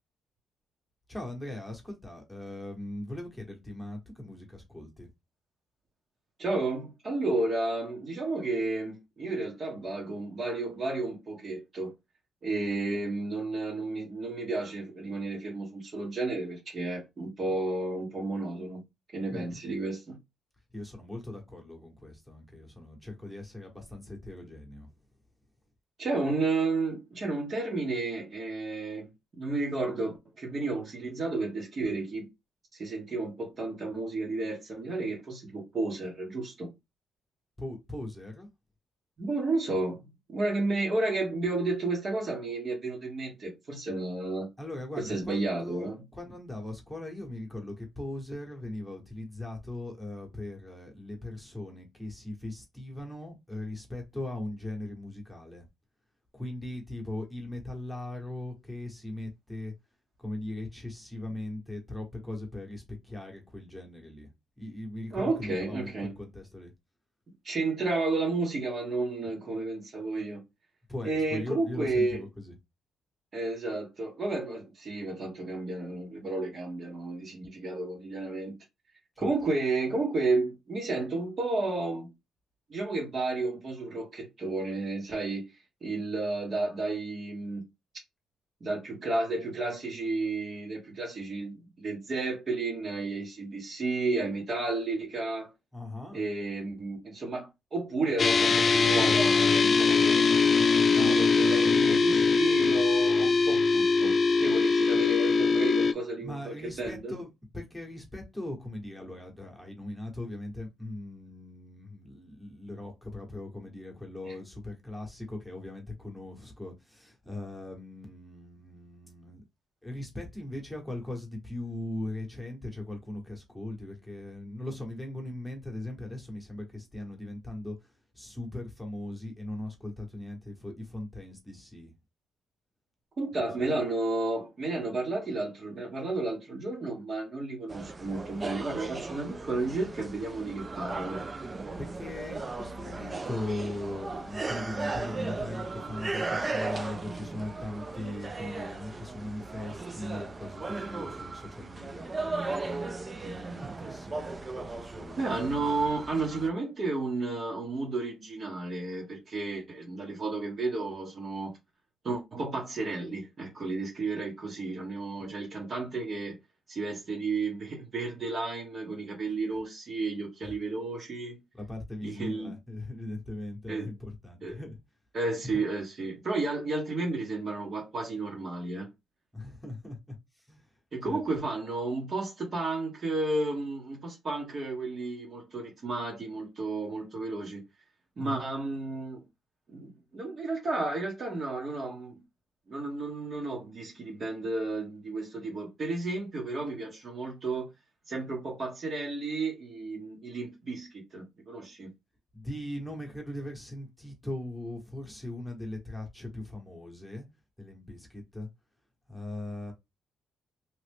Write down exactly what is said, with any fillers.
Ciao Andrea, ascolta, ehm, volevo chiederti, ma tu che musica ascolti? Ciao, allora, diciamo che io in realtà vago, vario, vario un pochetto e non, non mi, non mi piace rimanere fermo sul solo genere perché è un po', un po' monotono. Che ne Mm. pensi di questo? Io sono molto d'accordo con questo, anche io sono- cerco di essere abbastanza eterogeneo. C'è un, c'era un termine, eh, non mi ricordo, che veniva utilizzato per descrivere chi si sentiva un po' tanta musica diversa, mi pare che fosse tipo poser, giusto? Po- poser? Boh, non lo so. Ora che, me- ora che abbiamo detto questa cosa mi, mi è venuto in mente, forse, è una- Allora, forse guarda, è sbagliato, quando, eh. quando andavo a scuola io mi ricordo che poser veniva utilizzato eh, per eh, le persone che si vestivano eh, rispetto a un genere musicale. Quindi tipo il metallaro che si mette, come dire, eccessivamente troppe cose per rispecchiare quel genere lì. I- i- mi Ah, ricordo che ok, lo usavamo in quel ok. contesto lì. C'entrava con la musica, ma non come pensavo io. Può essere, E io, io lo sentivo comunque, così. eh, esatto, vabbè, ma sì, ma tanto cambiano, le parole cambiano di significato quotidianamente. Certo. Comunque, comunque mi sento un po', diciamo che vario un po' sul rocchettone, sai, il, da- dai, dal più cla- dai più classici, dai più classici Led Zeppelin, ai A C/D C, ai Metallica, Ah, e, insomma, oppure roba un po' più nuova, diciamo che diciamo che dai remix ho un po' tutto. Te vorresti sapere qualche- magari qualcosa di ma qualche band? rispetto, perché rispetto, come dire, allora, da- hai nominato ovviamente mm, il rock proprio, come dire, quello super classico che ovviamente conosco. Ehm, rispetto invece a qualcosa di più recente, c'è qualcuno che ascolti? Perché non lo so, mi vengono in mente, ad esempio, adesso mi sembra che stiano diventando super famosi e non ho ascoltato niente, i, Fo- i Fontaines D C. Non Conta, so me se... l'hanno, me ne hanno parlati l'altro, me ne ha parlato l'altro giorno, ma non li conosco molto bene. Guarda, faccio una piccola ricerca e vediamo di che parlano. Perché in questo momento, mh, come dire, un paio di anni fa che fanno tanti show, ci sono tanti, come dire, anche su manifesti e cose così sui social media, è tantissimo. Beh, hanno, hanno sicuramente un, un mood originale, perché dalle foto che vedo sono, sono un po' pazzerelli, ecco, li descriverei così. Hanno- C'è il cantante che si veste di ve- verde lime con i capelli rossi e gli occhiali veloci. La parte visiva, il- evidentemente, è eh, eh, importante. eh sì, eh sì. Però gli, al- gli altri membri sembrano qua- quasi normali, eh. E comunque Certo. fanno un post-punk, ehm, un post-punk quelli molto ritmati, molto, molto veloci. Ah, Ma mm, non- in realtà, in realtà no, non ho, non, non- non ho dischi di band eh, di questo tipo. Per esempio, però, mi piacciono molto, sempre un po' pazzerelli, i, i Limp Bizkit. Li conosci? di nome credo di aver sentito forse una delle tracce più famose delle Limp Bizkit.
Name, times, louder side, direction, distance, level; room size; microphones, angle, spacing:
voice 1, 1.1-5.1 19.3-19.5 20.7-24.9 37.6-38.5 44.6-55.7 56.3-59.7 60.2-64.3 64.6-66.7 70.9-72.5 79.2-79.3 95.7-96.2 106.2-107.3 107.5-119.4 119.8-131.9 133.3-133.7 141.8-155.7 165.2-165.3 170.4-170.5 171.5-174.7 175.4-175.6 179.3-180.7 181.1-181.2 188.2-188.4 202.3-207.3 207.6-208.5 209.1-209.7, left 1 dB, 5° left, 1.2 m, -39 dB
voice 2, 6.4-11.9 12.4-18.8 19.1-20.2 26.0-32.3 32.7-36.7 39.2-40.0 40.3-44.5 45.0-46.0 65.1-66.1 67.4-70.4 71.0-72.2 73.3-78.6 79.2-82.1 82.7-85.6 85.8-87.6 88.6-95.5 96.1-100.3 100.8-107.1 114.2-114.3 133.2-141.2 155.2-161.5 162.0-166.4 166.7-171.4 172.0-172.5 173.7-173.9 174.4-174.6 175.1-178.9 180.9-187.6 188.2-189.2 189.7-192.2 192.7-197.7 198.1-201.9, right 3 dB, 45° right, 1.2 m, -32 dB
sound 1, 98.2-105.9, left 4 dB, 40° left, 0.3 m, -22 dB
sound 2, 137.7-156.5, right 3 dB, 30° right, 0.4 m, -37 dB
2.9 x 2.4 x 3.4 m
cardioid pair, 90°, 0 cm